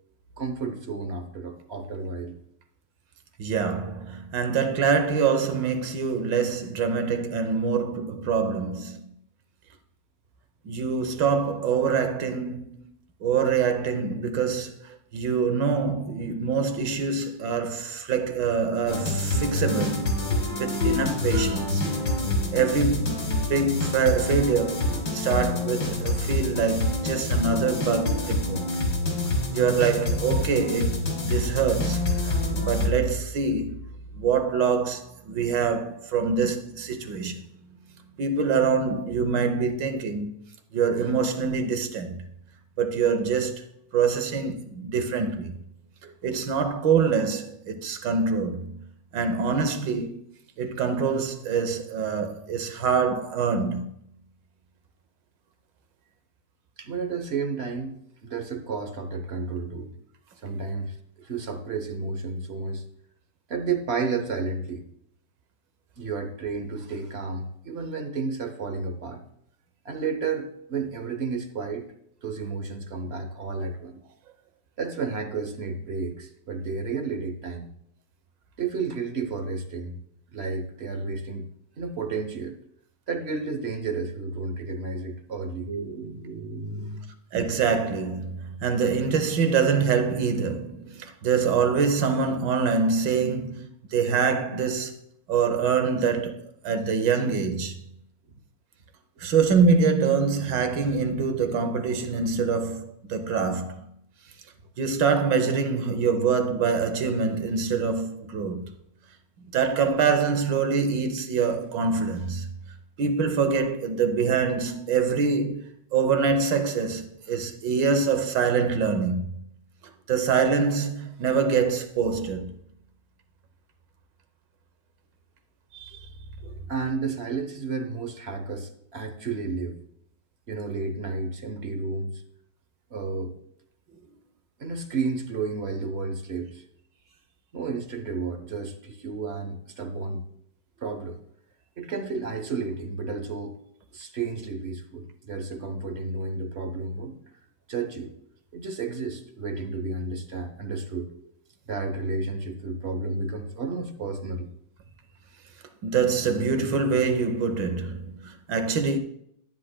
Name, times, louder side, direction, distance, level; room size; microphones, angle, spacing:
voice 1, 0.4-2.4 56.8-59.9 60.4-62.8 63.5-64.9 66.0-69.2 69.8-71.9 72.2-74.0 74.8-77.7 78.6-79.9 80.3-81.5 81.8-82.6 83.1-87.1 99.2-99.3 126.7-129.8 130.5-132.2 132.9-133.3 134.6-136.6 137.5-140.2 140.8-141.2 141.8-143.6 143.9-147.2 147.7-148.1 148.5-151.3 151.7-154.5, right 4 dB, 50° right, 0.8 m, -32 dB
voice 2, 3.4-9.1 10.6-12.9 13.2-20.0 20.5-21.8 22.5-24.9 25.1-28.7 29.5-32.4 32.6-33.8 34.2-37.4 38.2-40.3 40.7-42.2 42.8-45.6 46.0-48.8 49.1-50.2 50.6-53.9 87.3-95.0 95.3-97.7 99.2-103.9 104.8-108.7 109.5-112.5 113.0-119.4 120.1-122.5 125.7-126.0 126.4-126.5 155.8-159.0, right 5 dB, 70° right, 1.6 m, -25 dB
sound 1, 18.9-32.9, left 2 dB, 65° left, 2.7 m, -27 dB
12.5 x 9.9 x 2.2 m
omnidirectional pair, 2.1 m